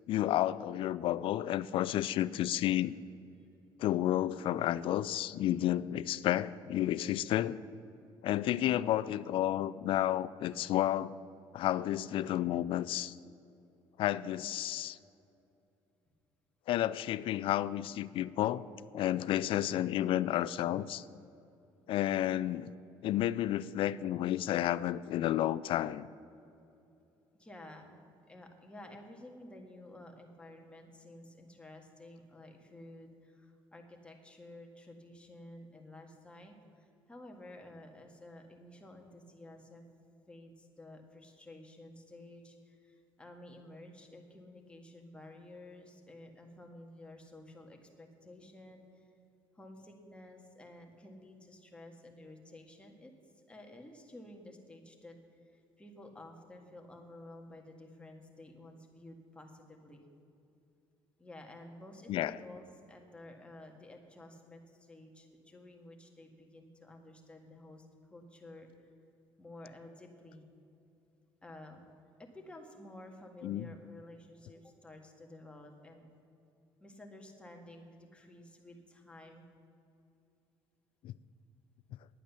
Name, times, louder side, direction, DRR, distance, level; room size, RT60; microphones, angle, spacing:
voice 1, 0.1-2.9 3.8-7.6 8.2-11.2 11.5-13.2 14.0-15.0 16.7-18.7 18.9-21.0 21.9-22.7 23.0-26.1 62.1-62.4 73.4-73.7 81.0-81.1, left 13 dB, 65° left, 16 dB, 0.3 m, -31 dB
voice 2, 27.4-39.9 40.3-49.1 49.5-55.2 55.4-60.0 61.2-68.7 69.4-70.4 71.4-71.8 72.2-76.1 76.8-79.4, left 1 dB, 10° left, 2 dB, 1.8 m, -52 dB
9.9 x 9.2 x 7.0 m, 2.7 s
cardioid pair, 100°, 10 cm